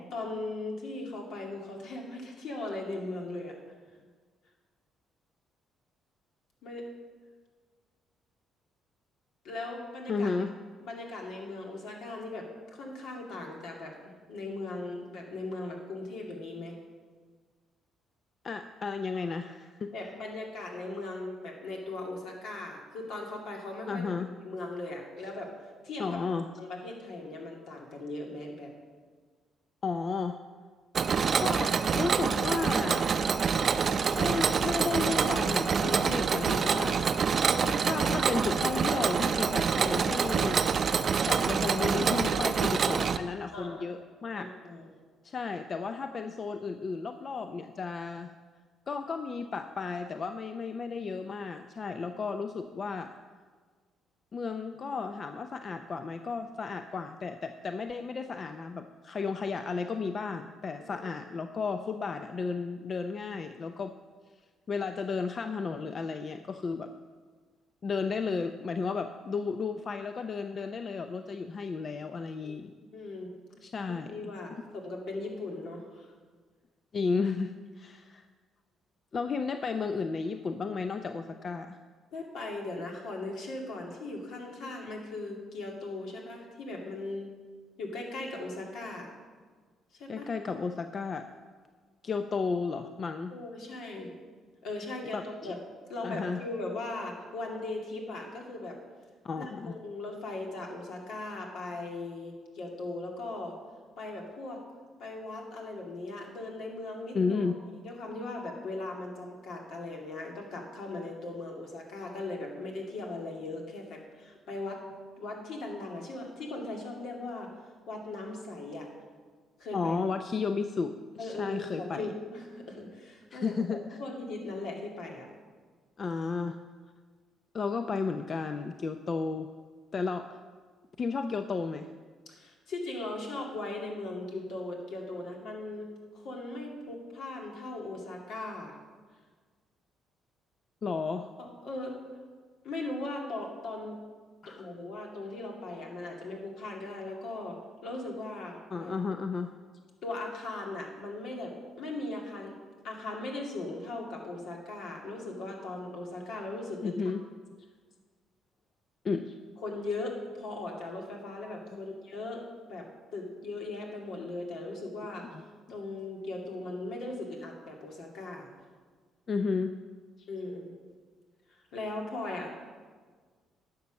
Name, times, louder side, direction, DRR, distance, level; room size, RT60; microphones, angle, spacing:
voice 1, 0.1-3.6 6.6-6.9 9.4-10.3 10.8-14.0 14.3-16.7 19.9-24.1 24.4-25.5 25.8-26.2 26.6-28.7 43.5-44.0 44.3-44.9 61.0-61.1 72.4-72.6 72.9-73.3 73.8-76.1 82.1-87.3 87.8-89.1 89.9-90.3 93.3-94.1 94.6-95.6 95.9-98.8 99.3-103.6 104.0-104.6 105.0-107.5 107.8-114.8 115.2-117.5 117.9-118.9 119.6-119.9 121.2-125.3 132.3-135.9 136.1-138.8 141.4-141.9 142.6-144.0 144.5-148.9 150.0-152.5 152.8-157.0 159.6-162.4 162.7-162.9 163.1-165.3 165.7-168.5 170.3-170.8 171.7-172.6, left 2 dB, 75° left, 0 dB, 2.4 m, -38 dB
voice 2, 10.1-10.5 18.4-19.9 23.9-24.3 26.0-26.5 29.8-30.4 31.4-33.1 34.2-37.0 37.6-40.6 41.2-44.5 45.2-48.3 48.9-53.1 54.3-63.9 64.7-66.9 67.8-72.7 73.6-74.1 76.9-78.3 79.1-81.8 90.1-91.3 92.0-93.3 95.1-95.5 96.0-96.4 99.2-99.8 107.1-107.6 119.7-122.1 123.3-124.0 126.0-126.6 127.5-129.5 129.9-130.4 131.0-131.9 140.8-141.3 144.4-144.7 148.7-149.5 156.8-157.2 159.0-159.4 165.1-165.4 169.3-169.8, left 4 dB, 40° left, 8 dB, 0.5 m, -33 dB
Mechanisms, 30.9-43.2, right 6 dB, 45° right, 0.5 m, -26 dB
11.5 x 7.1 x 6.5 m, 1.5 s
cardioid pair, 100°, 0 cm